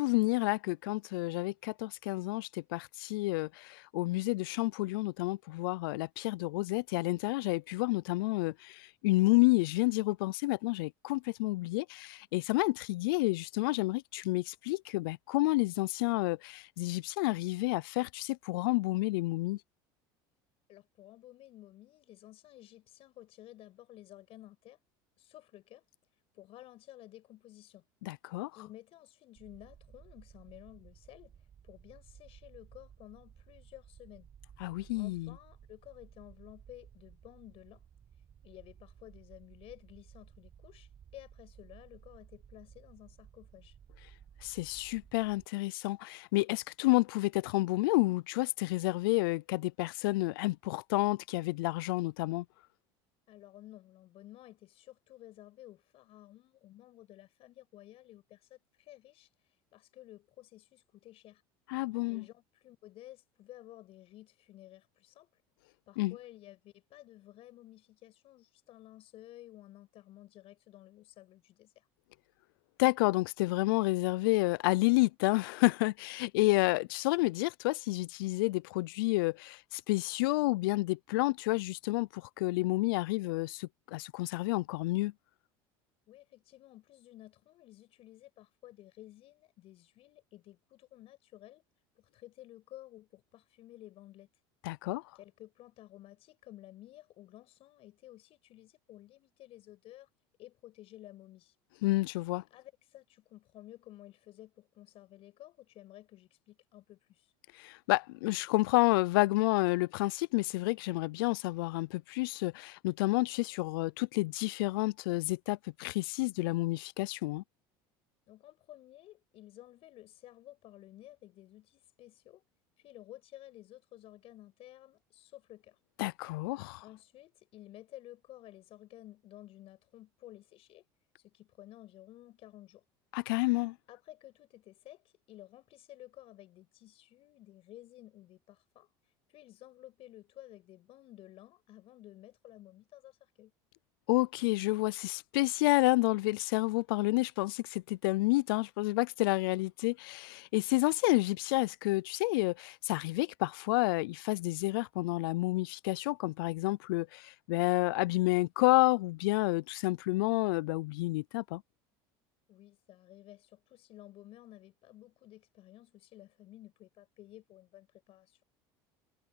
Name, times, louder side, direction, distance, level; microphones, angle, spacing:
voice 1, 0.0-19.6 28.0-28.5 34.6-35.3 44.4-52.4 61.7-62.2 66.0-66.2 72.8-85.1 94.6-95.0 101.8-102.4 107.6-117.4 126.0-126.8 133.1-133.8 144.1-161.6, left 21 dB, 85° left, 0.4 m, -30 dB
voice 2, 20.7-24.8 25.2-25.8 26.3-27.8 28.5-31.4 31.6-34.3 35.0-37.8 38.4-43.8 53.3-59.3 59.7-61.4 62.1-65.4 65.9-71.9 86.1-91.6 91.9-94.3 95.1-100.1 100.4-101.6 102.5-107.3 118.3-122.4 122.8-125.8 126.8-130.9 131.2-132.8 133.9-138.9 139.3-143.5 162.5-168.4, left 15 dB, 55° left, 8.0 m, -53 dB
space rumble, 29.4-45.5, right 8 dB, 35° right, 7.7 m, -57 dB
supercardioid pair, 110°, 12 cm